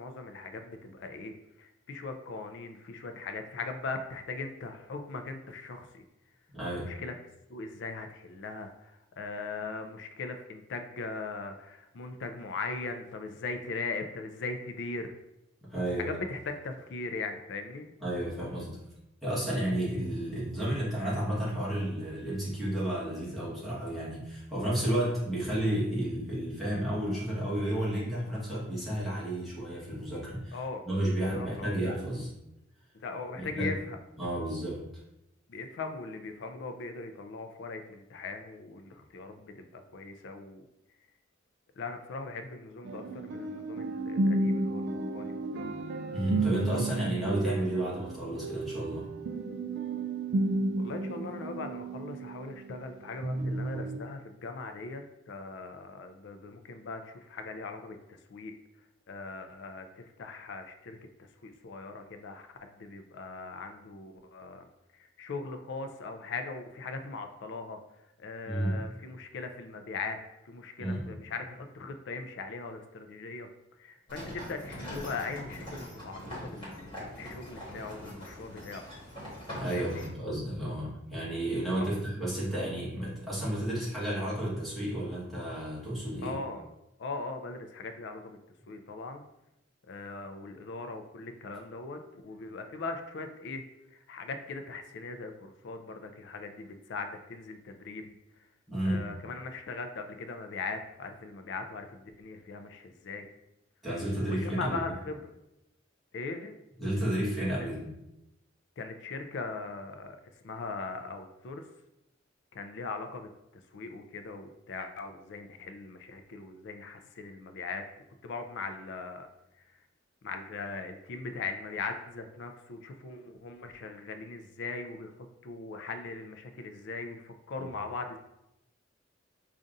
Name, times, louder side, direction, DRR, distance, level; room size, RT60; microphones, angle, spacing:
voice 1, 0.0-6.0 6.8-7.1 7.5-15.1 16.0-17.9 30.5-30.8 31.3-31.7 32.9-34.0 35.5-40.6 41.8-45.8 50.8-58.5 59.1-67.8 68.2-70.2 70.4-73.5 73.8-78.9 79.7-80.1 81.8-81.9 86.2-86.7 87.0-88.4 88.7-89.3 89.9-93.6 93.9-98.2 98.8-103.2 104.2-105.2 106.1-106.5 108.8-110.2 110.4-111.6 112.5-113.3 113.7-117.8 118.2-119.3 120.2-125.1 125.4-128.2, left 3 dB, 65° left, 6 dB, 0.4 m, -40 dB
voice 2, 6.5-6.9 15.7-16.2 18.0-18.8 19.2-32.3 33.3-33.7 34.2-34.8 46.1-49.1 68.4-68.8 70.8-71.0 79.6-86.4 98.7-99.1 103.8-104.8 106.8-107.9 127.6-127.7, right 1 dB, ahead, -9 dB, 1.3 m, -32 dB
sound 1, 42.8-52.9 53.2-54.0, right 2 dB, 60° right, 0.3 m, -33 dB
sound 2, 74.1-80.1, left 1 dB, 25° left, 1.4 m, -42 dB
5.2 x 2.4 x 2.5 m, 0.88 s
head